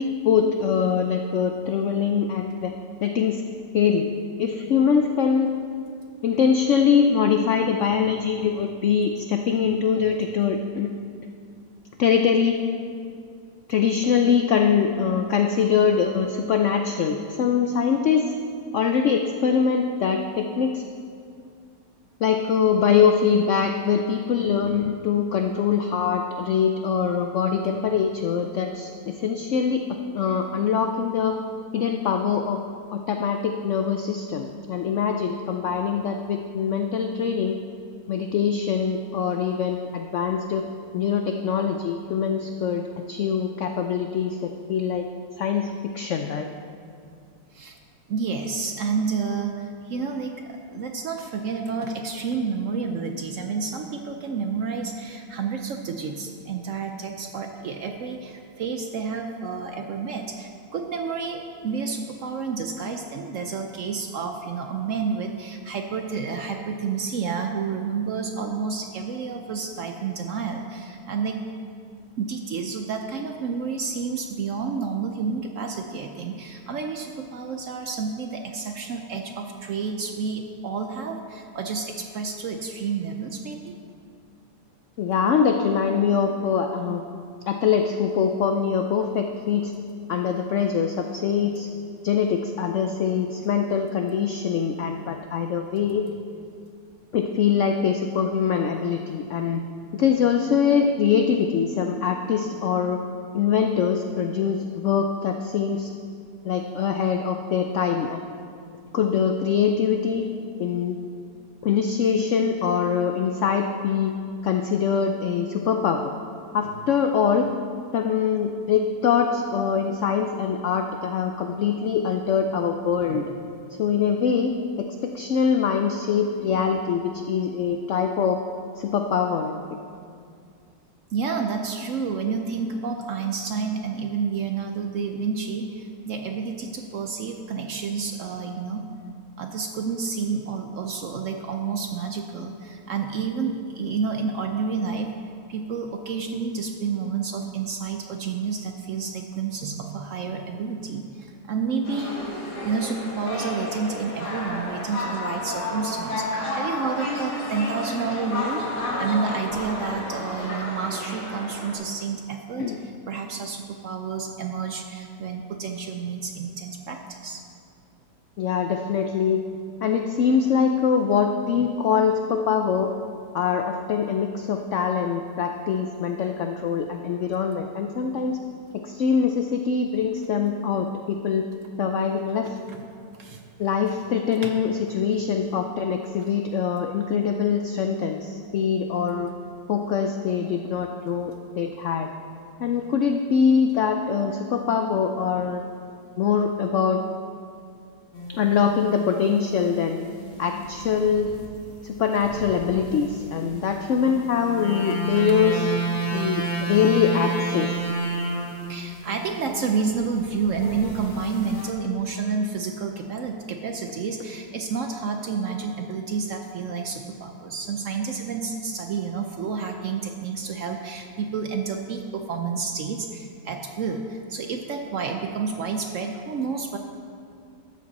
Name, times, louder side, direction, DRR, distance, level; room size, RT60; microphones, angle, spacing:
voice 1, 0.0-2.7 3.0-3.4 3.7-4.1 4.4-5.5 6.2-10.9 12.0-12.6 13.7-18.2 18.7-20.8 22.2-31.3 31.7-32.6 32.9-37.6 38.1-40.6 40.9-45.1 45.4-46.5 85.0-87.0 87.5-89.7 90.1-91.7 92.0-96.1 97.1-99.6 99.9-103.0 103.3-105.9 106.4-108.2 108.9-110.2 110.6-111.0 111.6-114.1 114.4-116.1 116.5-117.5 117.9-123.2 123.8-124.5 124.8-128.4 128.8-129.6 162.6-162.8 168.4-169.4 169.8-172.9 173.3-178.4 178.7-181.4 181.8-182.6 183.6-189.3 189.7-192.1 192.6-195.6 196.2-197.0 198.3-200.1 200.4-201.3 201.8-205.7 206.1-207.7, left 7 dB, 85° left, 5 dB, 0.6 m, -23 dB
voice 2, 48.1-71.4 72.2-83.6 123.0-123.3 131.1-138.8 139.4-145.1 145.5-158.6 159.0-167.4 182.7-182.9 183.2-183.4 184.4-184.5 206.0-206.4 208.7-226.8, right 5 dB, 65° right, 4 dB, 0.8 m, -30 dB
sound 1, 151.8-161.8, left 2 dB, 65° left, 2.5 m, -31 dB
sound 2, 198.1-201.6 202.1-211.7, right 2 dB, 30° left, 1.0 m, -31 dB
13.0 x 7.3 x 4.1 m, 2.3 s
omnidirectional pair, 1.8 m